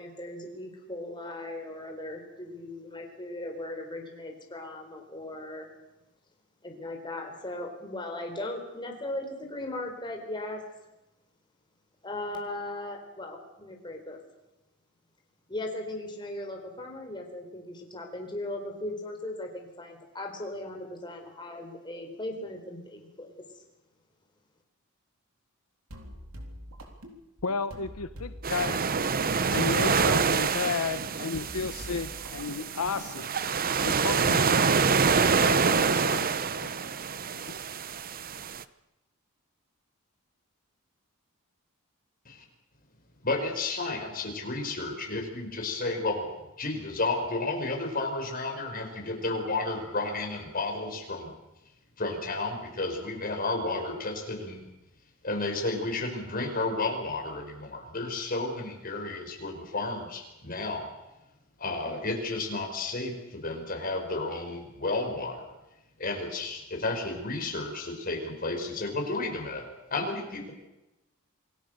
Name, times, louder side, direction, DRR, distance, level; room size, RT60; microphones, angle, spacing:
voice 1, 0.0-5.7 6.6-10.6 12.0-14.2 15.5-23.3, left 1 dB, 20° left, 2 dB, 4.2 m, -38 dB
sound 1, 25.9-33.1, equal, 70° right, 3.7 m, -45 dB
voice 2, 27.4-28.8 29.5-33.4 34.0-36.7 37.3-37.6, left 4 dB, 80° left, 11 dB, 0.9 m, -33 dB
sound 2, 28.4-38.6, right 5 dB, 40° right, 0.8 m, -26 dB
voice 3, 43.2-46.3 46.6-51.3 52.0-54.6 55.2-60.9 61.6-65.5 66.0-69.6 69.9-70.5, left 2 dB, 40° left, 3 dB, 5.3 m, -32 dB
27.5 x 20.0 x 6.8 m, 0.96 s
head